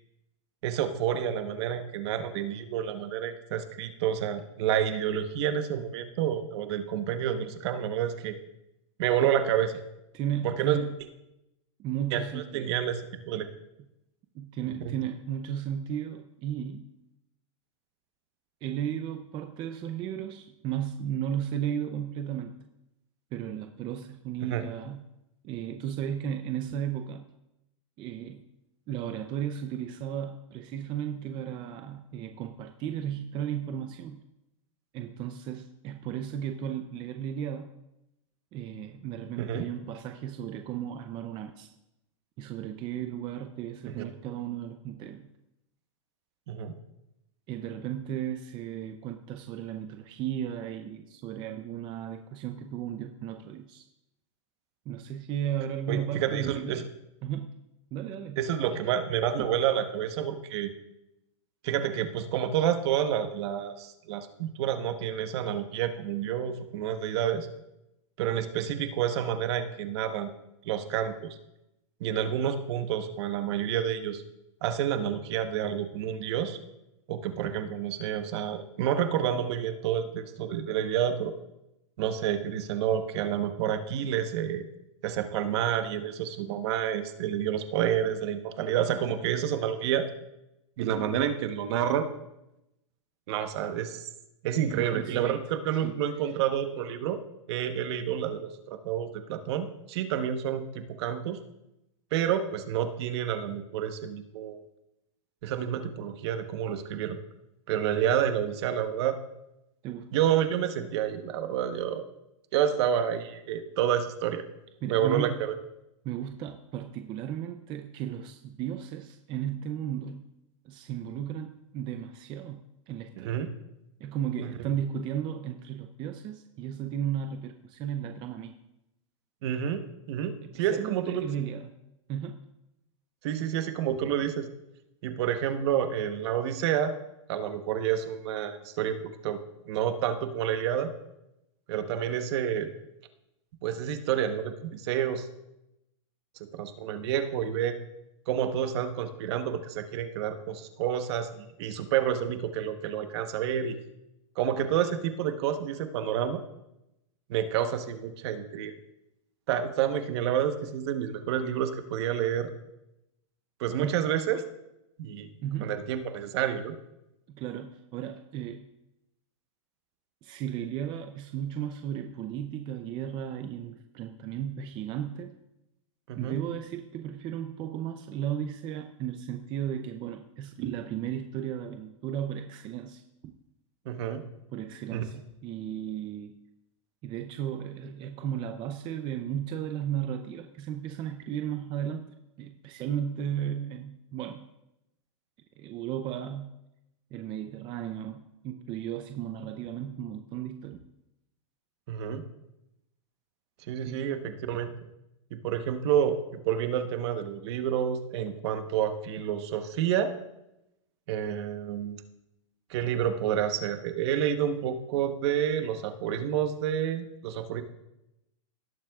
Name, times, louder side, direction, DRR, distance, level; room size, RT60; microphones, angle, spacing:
voice 1, 0.6-8.3 9.0-9.7 10.4-10.8 12.1-13.0 13.3-13.5 14.8-14.9 24.5-24.6 39.4-39.6 44.0-44.1 46.5-46.7 55.9-56.8 58.4-60.7 61.6-67.5 68.2-70.3 70.6-71.3 72.0-74.2 74.6-76.6 77.1-81.3 82.0-84.6 85.0-90.1 90.8-92.1 93.3-94.1 94.4-97.2 97.5-101.4 102.1-104.6 105.4-107.2 107.7-109.1 110.1-112.0 112.5-114.4 114.9-115.5 123.2-123.5 129.4-131.3 133.2-134.5 135.0-136.9 137.3-139.4 139.7-140.9 141.7-142.7 143.6-145.3 146.5-147.8 148.3-153.7 154.4-156.4 157.3-158.7 159.5-162.5 163.6-164.4 165.0-165.3 165.6-166.7 176.1-176.3 183.8-184.2 184.9-185.0 201.9-202.2 203.7-204.7 205.4-206.2 206.4-210.1 211.1-212.0 212.7-217.6, right 9 dB, 55° right, 8 dB, 1.1 m, -29 dB
voice 2, 10.1-10.9 11.8-12.8 14.3-16.9 18.6-22.6 23.3-25.0 25.4-27.2 28.0-28.4 28.9-34.2 34.9-37.7 38.5-41.7 42.4-45.3 47.5-53.8 54.9-56.8 57.2-57.6 57.9-58.4 59.4-59.5 94.7-95.4 95.8-96.0 109.8-110.1 114.8-115.4 116.0-120.2 120.7-123.4 124.0-128.5 130.4-131.7 132.1-132.4 133.4-133.5 163.8-164.0 165.4-165.7 167.3-168.6 170.2-175.3 176.1-183.4 184.5-186.4 187.0-192.1 192.4-194.5 195.6-196.6 197.1-200.8 203.8-204.2, right 10 dB, 30° right, 6 dB, 0.5 m, -35 dB
18.0 x 7.4 x 2.4 m, 0.87 s
supercardioid pair, 145°, 17 cm